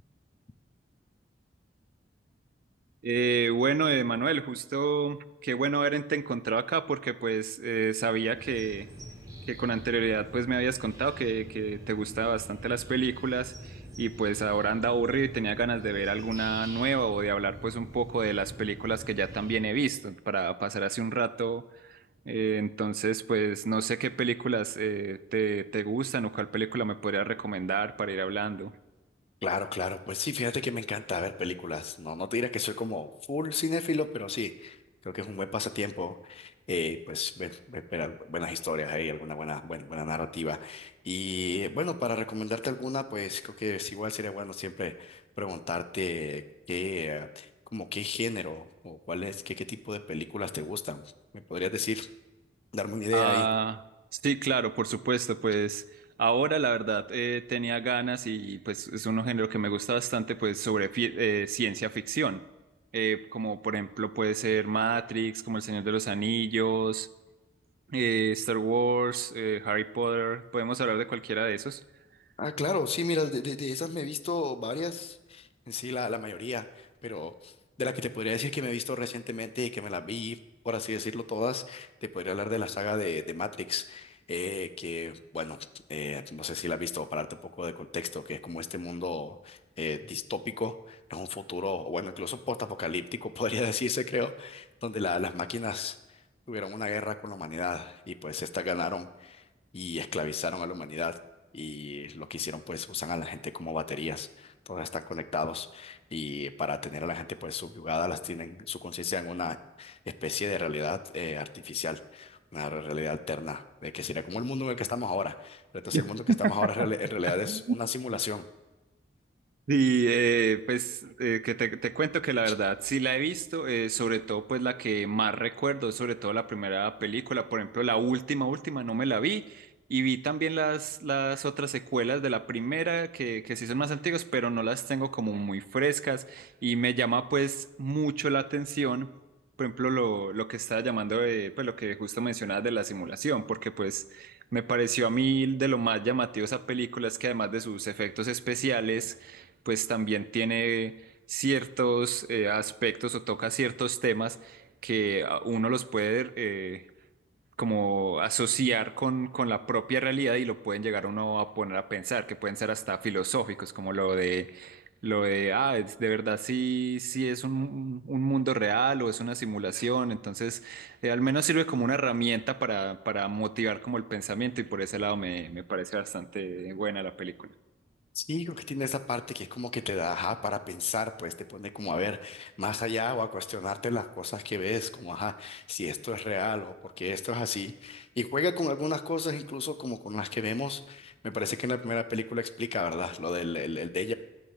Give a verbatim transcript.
Eh, bueno, Manuel, justo qué bueno haberte encontrado acá porque pues eh, sabía que, que con anterioridad pues me habías contado que, que te gustaban bastante las películas y pues ahora anda aburrido y tenía ganas de ver alguna nueva o de hablar pues un poco de las películas que ya también he visto para pasar hace un rato. Eh, entonces pues no sé qué películas eh, te, te gustan o cuál película me podrías recomendar para ir hablando. Claro, claro. Pues sí, fíjate que me encanta ver películas. No, no te diré que soy como full cinéfilo, pero sí, creo que es un buen pasatiempo. Eh, pues ver, ver- ver buenas historias ahí, alguna buena, buena, buena narrativa. Y bueno, para recomendarte alguna, pues creo que es igual sería bueno siempre preguntarte qué, eh, como qué género o cuál es, qué, qué tipo de películas te gustan. ¿Me podrías decir, darme una idea ahí? Ah, sí, claro, por supuesto. Pues ahora la verdad eh, tenía ganas y pues es un género que me gusta bastante, pues sobre fi- eh, ciencia ficción. Eh, como por ejemplo puede ser Matrix, como El Señor de los Anillos, eh, Star Wars, eh, Harry Potter. Podemos hablar de cualquiera de esos. Ah, claro, sí, mira, de, de- de esas me he visto varias, en sí la, la mayoría, pero de la que te podría decir que me he visto recientemente y que me las vi, por así decirlo, todas, te podría hablar de la saga de, de Matrix, eh, que, bueno, eh, no sé si la has visto, para darte un poco de contexto, que es como este mundo eh, distópico, es un futuro, bueno, incluso postapocalíptico, podría decirse, creo, donde la- las máquinas tuvieron una guerra con la humanidad y pues esta ganaron y esclavizaron a la humanidad y lo que hicieron pues usan a la gente como baterías, todos están conectados y para tener a la gente pues subyugada las tienen su conciencia en una especie de realidad eh, artificial, una realidad alterna, de que sería como el mundo en el que estamos ahora, pero entonces el mundo que estamos ahora en reali- en realidad es una simulación. Sí, eh, pues eh, que te, te cuento que la verdad sí la he visto, eh, sobre todo pues la que más recuerdo, sobre todo la primera película, por ejemplo la última, última no me la vi y vi también las, las otras secuelas de la primera que, que sí son más antiguas, pero no las tengo como muy frescas y me llama pues mucho la atención, por ejemplo lo, lo que estaba llamando, de, pues lo que justo mencionabas de la simulación, porque pues me pareció a mí de lo más llamativo esa película es que además de sus efectos especiales, pues también tiene ciertos eh, aspectos o toca ciertos temas que a- uno los puede eh, como asociar con, con la propia realidad y lo pueden llegar uno a poner a pensar, que pueden ser hasta filosóficos, como lo de lo de, ah, es- de verdad sí, sí es un, un mundo real o es una simulación, entonces eh, al menos sirve como una herramienta para, para motivar como el pensamiento y por ese lado me, me parece bastante buena la película. Sí, creo que tiene esa parte que es como que te da ajá, para pensar, pues te pone como a ver más allá o a cuestionarte las cosas que ves, como ajá, si esto es real o por qué esto es así. Y juega con algunas cosas, incluso como con las que vemos. Me parece que en la primera película explica, ¿verdad? Lo del el, el déjà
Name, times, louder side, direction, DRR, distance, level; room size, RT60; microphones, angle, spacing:
voice 1, 3.0-8.9 9.5-21.6 22.3-28.7 53.1-53.8 54.2-55.8 56.2-62.4 62.9-67.1 67.9-71.8 115.9-116.4 116.8-116.9 117.5-117.6 119.7-139.1 139.6-150.9 151.3-156.8 157.6-177.5, right 5 dB, 55° right, 18 dB, 0.4 m, -29 dB
sound 1, 8.3-19.6, equal, 20° right, 1.4 m, -44 dB
voice 2, 29.4-34.8 35.0-46.4 46.7-51.0 51.3-52.1 52.7-53.5 72.4-77.5 77.8-80.4 80.6-87.3 87.6-96.0 96.5-99.4 99.7-101.2 101.5-118.4 122.5-122.6 178.1-194.1, left 4 dB, 35° left, 12 dB, 0.6 m, -33 dB
11.5 x 8.4 x 6.5 m, 1.1 s
head